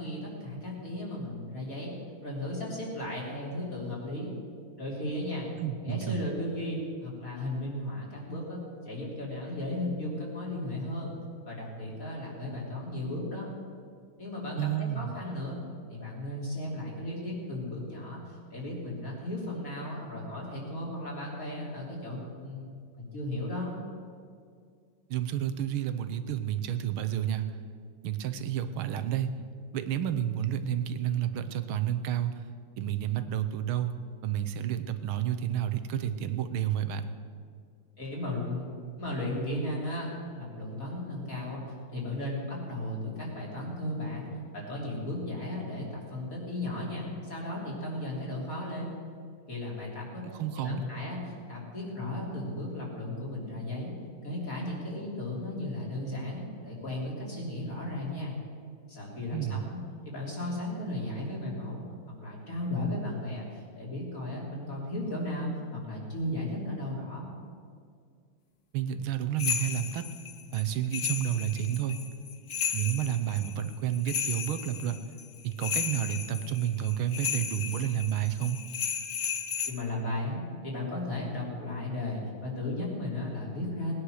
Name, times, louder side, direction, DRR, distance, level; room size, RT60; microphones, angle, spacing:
voice 1, 0.0-1.9 2.2-4.3 4.8-5.5 5.8-11.2 11.5-13.5 14.2-15.6 15.9-22.7 22.9-23.7 38.0-38.7 39.0-44.3 44.5-48.9 49.5-53.9 54.2-58.3 58.9-59.8 60.1-61.8 62.2-67.3 79.6-84.0, left 1 dB, 40° left, -4 dB, 3.7 m, -35 dB
voice 2, 5.6-6.2 14.6-15.1 25.1-27.6 28.0-29.4 29.7-32.5 32.8-33.9 34.2-37.1 50.2-50.8 59.3-59.7 68.7-70.1 70.5-72.0 72.7-75.0 75.4-78.6, right 10 dB, 85° right, 10 dB, 1.7 m, -30 dB
sound 1, 69.4-79.7, left 7 dB, 80° left, 0.5 m, -34 dB
19.0 x 9.8 x 6.5 m, 2.2 s
omnidirectional pair, 2.3 m